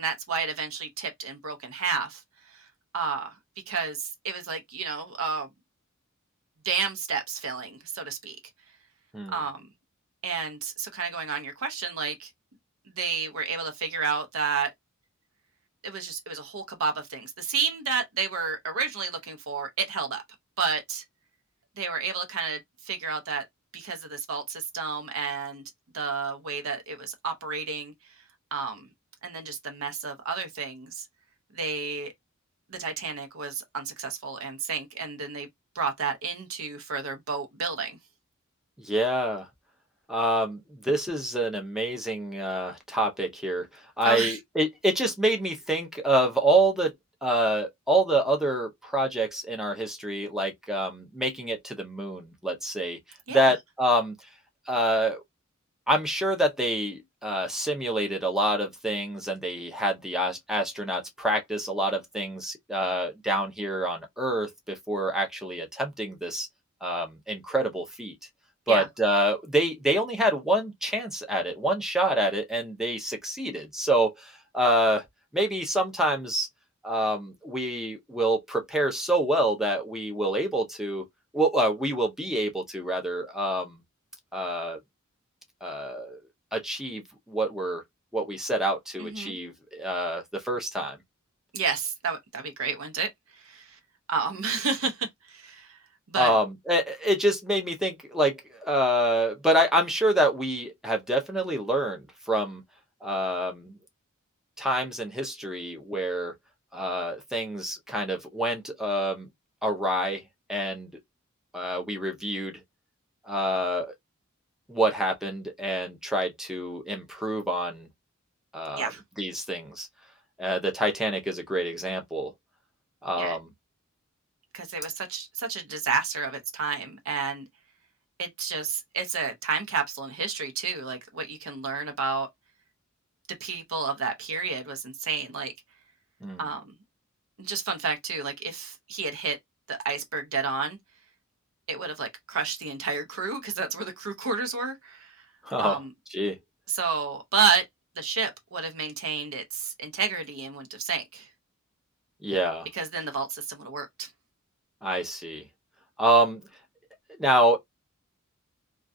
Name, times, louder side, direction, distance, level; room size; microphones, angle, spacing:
voice 1, 0.0-2.2 2.5-2.6 2.9-3.3 3.7-5.5 6.6-8.4 9.3-9.7 10.2-12.3 13.0-14.7 15.8-20.2 20.6-21.0 21.8-22.6 22.8-23.5 23.7-25.6 25.9-27.9 28.5-28.9 29.2-31.0 31.5-32.1 32.7-35.5 35.7-38.0 44.0-44.4 53.3-53.6 68.7-68.9 89.0-89.4 91.5-93.1 93.4-93.8 94.1-95.8 96.1-96.4 118.7-119.0 123.2-123.4 124.5-127.5 128.2-132.3 133.4-135.5 136.4-136.8 137.4-139.4 139.7-140.8 141.7-145.2 145.6-145.9 146.7-147.6 148.0-151.3 152.7-154.1, right 5 dB, 80° right, 0.7 m, -30 dB
voice 2, 38.8-39.5 40.1-46.9 47.2-53.0 53.3-54.1 54.7-55.2 55.9-66.5 66.8-68.1 68.7-75.0 75.3-76.5 76.8-81.1 81.3-83.8 84.3-84.8 85.6-86.2 86.5-87.8 88.1-91.0 96.1-102.6 103.0-103.8 104.6-106.3 106.7-109.3 109.6-110.2 110.5-110.9 111.5-112.6 113.3-113.9 114.7-117.9 118.5-118.9 119.2-119.9 120.4-122.3 123.0-123.5 136.2-136.5 145.4-145.8 146.1-146.4 152.2-152.7 154.8-155.4 156.0-156.4 157.1-157.6, right 1 dB, ahead, 0.5 m, -27 dB
2.3 x 2.2 x 2.5 m
head